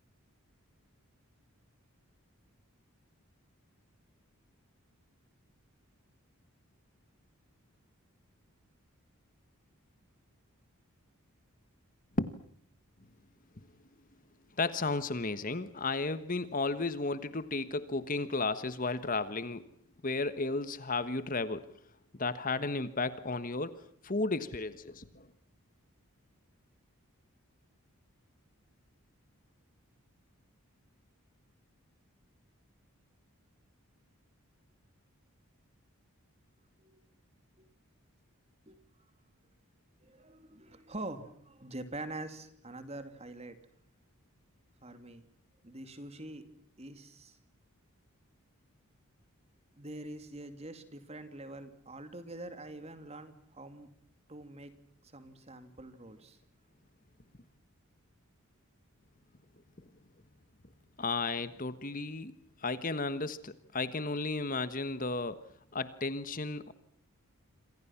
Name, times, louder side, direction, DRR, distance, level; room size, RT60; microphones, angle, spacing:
voice 1, 14.6-19.7 20.0-21.7 22.1-25.3 61.0-62.3 62.6-65.4 65.7-66.7, left 3 dB, 40° left, 13 dB, 1.3 m, -34 dB
voice 2, 40.0-43.6 44.8-45.2 45.6-46.4 46.8-47.4 49.8-53.9 54.3-54.7 55.1-56.4, right 2 dB, 30° right, 9 dB, 2.7 m, -45 dB
27.5 x 27.0 x 5.9 m, 0.63 s
head